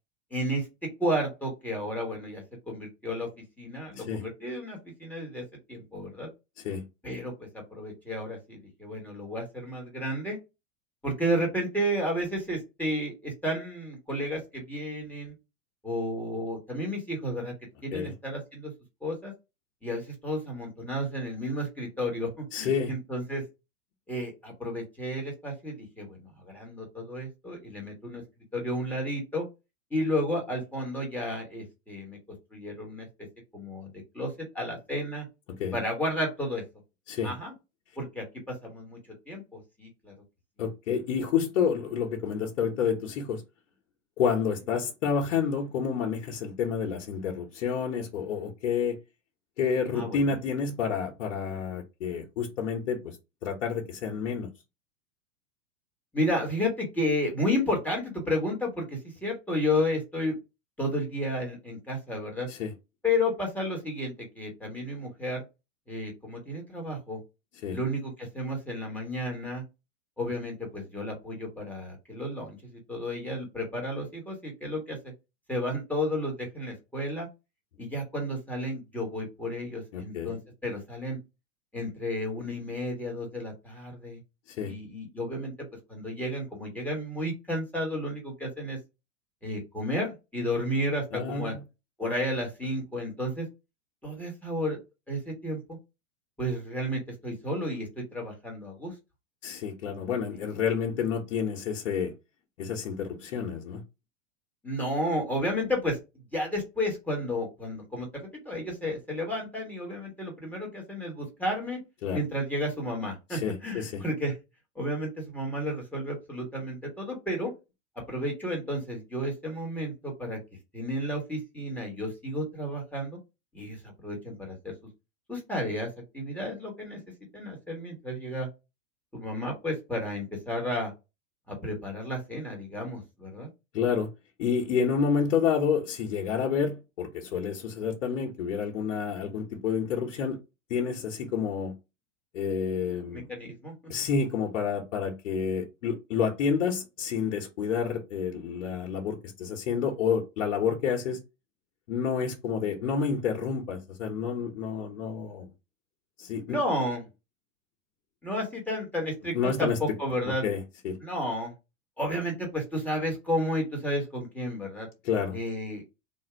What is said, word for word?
En este cuarto que ahora, bueno, ya se convirtió la oficina, lo Sí. convertí en una oficina desde hace tiempo, ¿verdad? Sí. Pero, pues, aproveché, ahora sí dije: "Bueno, lo voy a hacer más grande", porque de repente, a veces, este, están colegas que vienen, o también mis hijos, ¿verdad?, que quieren Okey. estar haciendo sus cosas, y a veces todos amontonados en el mismo escritorio. Sí. Entonces, eh, aproveché el espacio y dije: "Bueno, agrando todo esto y le meto un escritorio a un ladito", y luego al fondo ya, este, me construyeron una especie como de clóset, alacena, Okey. para guardar todo eso. Sí. Ajá, porque aquí pasamos mucho tiempo. Sí, claro que sí. Okey, y justo lo lo que comentaste ahorita de tus hijos, cuando estás trabajando, ¿cómo manejas el tema de las interrupciones, o o o qué qué Ah, bueno. rutina tienes para para que justamente, pues, tratar de que sean menos? Mira, fíjate que muy importante tu pregunta, porque sí es cierto, yo estoy todo el día en en casa, ¿verdad? Sí. Pero pasa lo siguiente, que también mi mujer, eh, como tiene trabajo, Sí. lo único que hacemos en la mañana, obviamente, pues, yo la apoyo para que los lunches y todo, ella prepara a los hijos, ¿y qué es lo que hace? Se van todos, los deja en la escuela, y ya cuando salen, yo voy por ellos. Okey. Entonces, pero salen entre una y media, dos de la tarde, Sí. y y obviamente, pues, cuando llegan, como llegan muy cansados, lo único que hacen es, eh, comer y dormir hasta como a Ah. por ahí a las cinco. Entonces, toda esa hora ese tiempo, pues, realmente estoy solo y estoy trabajando a gusto. Sí, claro. Bueno, Sí, en sí. realmente no tienes ese esas interrupciones, ¿no? No, obviamente, pues, ya después cuando cuando, como te repito, ellos se se levantan y obviamente lo primero que hacen es buscarme Claro. mientras llega su mamá. Sí, sí, sí. Porque obviamente su mamá les resuelve absolutamente todo, pero aprovecho entonces yo este momento para que estén en la oficina, y yo sigo trabajando, y ellos aprovechan para hacer sus sus tareas, actividades, lo que necesiten hacer mientras llega su mamá, pues, para empezar a a preparar la cena, digamos, ¿verdad? Claro. Y y en un momento dado, si llegara a haber, porque suele suceder también que hubiera alguna algún tipo de interrupción, ¿tienes así como, em, Mecanismo. sí, como para para que lo lo atiendas sin descuidar, eh, la labor que estés haciendo, o la labor que haces no es como de: "No me interrumpas", o sea, no no no sí, mm No. No así tan tan No estricto es tan tampoco, estricto. ¿verdad? Okey, sí. No. Obviamente, pues, tú sabes cómo y tú sabes con quién, ¿verdad? Claro. Eh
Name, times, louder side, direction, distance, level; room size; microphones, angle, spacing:
voice 1, 0.3-0.7 1.0-3.3 3.6-5.4 5.7-6.3 7.0-7.3 7.7-10.4 11.0-15.3 15.8-17.5 17.8-18.7 19.0-19.3 19.8-23.4 24.1-28.2 28.5-29.5 29.9-32.2 32.5-33.1 33.5-35.3 35.7-36.6 37.2-37.5 38.0-39.0 39.3-40.1 49.9-50.3 56.1-60.3 60.8-62.5 63.0-65.4 65.9-67.2 67.7-69.6 70.2-75.0 75.5-77.3 77.8-81.2 81.7-84.2 84.6-85.5 85.9-88.8 89.4-91.5 92.0-93.5 94.0-94.8 95.1-95.6 96.4-98.9 100.3-100.4 104.6-106.0 106.3-111.8 112.1-114.4 114.7-117.5 118.1-120.4 120.7-123.2 123.5-124.7 125.3-127.0 127.3-128.5 129.1-130.9 131.5-133.5 143.3-143.7 156.5-157.0 158.2-160.4 161.0-161.5 162.0-164.9 165.3-165.8, equal, 5° left, 1.4 m, -32 dB
voice 2, 22.5-22.9 35.6-35.8 37.1-37.3 40.6-43.4 44.2-49.0 49.6-53.2 53.4-54.5 62.5-62.7 67.6-67.8 79.9-80.4 84.5-84.7 91.1-91.6 99.4-102.1 102.6-103.8 112.0-112.2 113.3-114.0 133.7-134.1 134.4-140.4 140.7-141.7 142.3-143.3 143.9-151.2 151.9-155.5 156.2-156.6 159.3-159.8 160.4-161.0 165.0-165.4, left 6 dB, 75° left, 1.1 m, -29 dB
3.7 x 2.5 x 4.4 m
hypercardioid pair, 135°, 38 cm